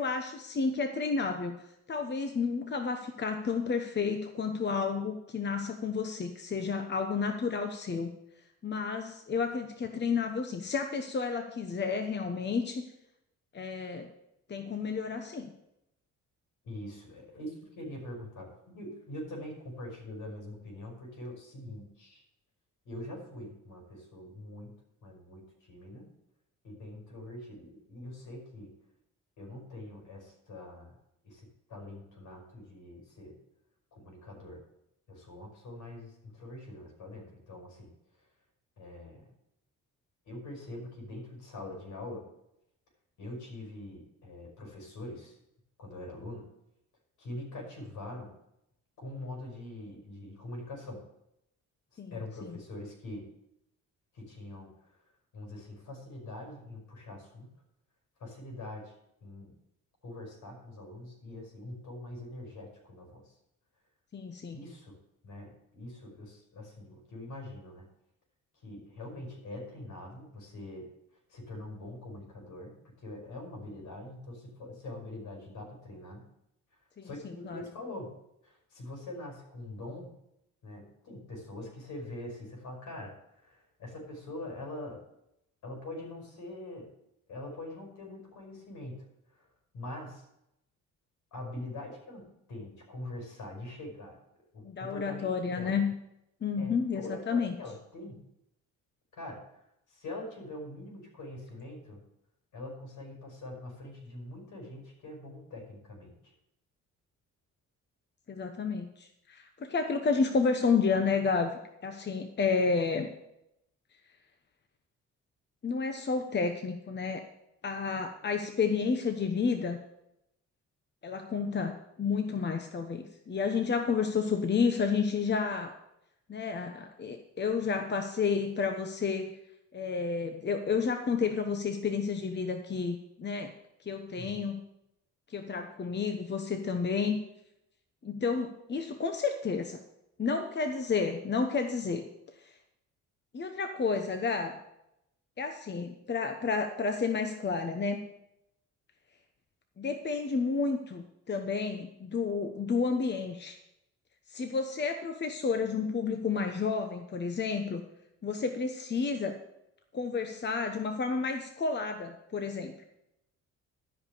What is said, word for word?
Eu acho sim que é treinável. Talvez nunca vá ficar tão perfeito quanto algo que nasça com você, que seja algo natural seu. Mas eu acredito que é treinável sim. Se a pessoa ela quiser realmente, é, tem como melhorar sim. Isso, é é isso que eu queria perguntar. E eu, e eu também compartilho da mesma opinião, porque é o seguinte, eu já fui uma pessoa muito, mas muito tímida e bem introvertida. E eu sei que eu não tenho esta, esse talento nato de ser comunicador. Eu sou uma pessoa mais introvertida, mais pra dentro. Então, assim, eu percebo que dentro de sala de aula, eu tive eh, professores, quando eu era aluno, que me cativaram com o modo de, de comunicação. Sim, Eram sim. professores que, que tinham, vamos dizer assim, facilidade em puxar assunto, facilidade em conversar com os alunos e assim, um tom mais energético na voz. Sim, sim. Isso, né? Isso, eu assim, o que eu imagino, né? Que realmente é treinável você se tornar um bom comunicador, porque é uma habilidade, então se, for, se é uma habilidade dá para treinar. Sim, Só sim, que, nem você claro. falou, se você nasce com um dom, né, tem pessoas que você vê assim, você fala, cara, essa pessoa, ela, ela pode não ser, ela pode não ter muito conhecimento, mas a habilidade que ela tem de conversar, de chegar, o Da comportamento oratória, dela, né? é, Uhum, a oratória que ela exatamente. tem, cara, se ela tiver um mínimo de conhecimento, ela consegue passar na frente de muita gente que é bom tecnicamente. Exatamente. Porque é aquilo que a gente conversou um dia, né, Gabi? Assim, é, não é só o técnico, né? A, a experiência de vida, ela conta muito mais, talvez. E a gente já conversou sobre isso, a gente já, né? a- a- Eu já passei para você, é, eu, eu já contei para você experiências de vida que, né, que eu Uhum. tenho, que eu trago comigo, você também. Então, isso com certeza. Não quer dizer, não quer dizer. E outra coisa, Gá, é assim, para ser mais clara, né? Depende muito também do, do ambiente. Se você é professora de um público mais jovem, por exemplo, você precisa conversar de uma forma mais descolada, por exemplo.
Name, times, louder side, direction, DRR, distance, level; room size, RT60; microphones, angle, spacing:
voice 1, 0.0-1.6 1.9-8.1 8.6-12.8 13.5-14.1 14.5-15.5 52.0-52.1 52.5-52.6 64.1-64.6 77.0-77.1 77.4-77.6 94.6-95.9 96.4-97.5 108.3-113.1 115.6-117.2 117.6-119.8 121.0-125.8 126.3-129.3 129.7-133.5 133.8-134.6 135.3-137.2 138.0-139.8 140.2-142.1 142.4-142.5 143.3-144.6 145.4-148.0 149.8-153.6 154.3-157.8 158.2-159.4 159.9-162.8, left 5 dB, 35° left, 6 dB, 1.0 m, -31 dB
voice 2, 16.6-22.2 22.8-26.1 26.6-28.7 29.4-30.9 31.2-33.4 33.9-34.6 35.1-37.9 38.8-39.3 40.2-42.2 43.2-45.4 45.8-46.5 47.2-48.3 49.0-51.0 52.1-53.3 54.1-54.9 55.3-57.5 58.2-58.9 59.2-59.5 60.0-63.3 64.5-64.9 65.2-67.9 68.6-70.9 71.3-76.2 77.0-78.1 78.4-80.1 80.6-85.0 85.6-86.9 87.3-89.5 89.7-90.2 91.3-92.2 92.5-94.2 94.5-95.8 96.6-98.2 99.1-99.4 99.9-102.0 102.5-106.3 134.2-134.5, left 1 dB, 75° left, 1 dB, 5.2 m, -43 dB
13.0 x 5.4 x 8.3 m, 0.83 s
cardioid pair, 90°, 30 cm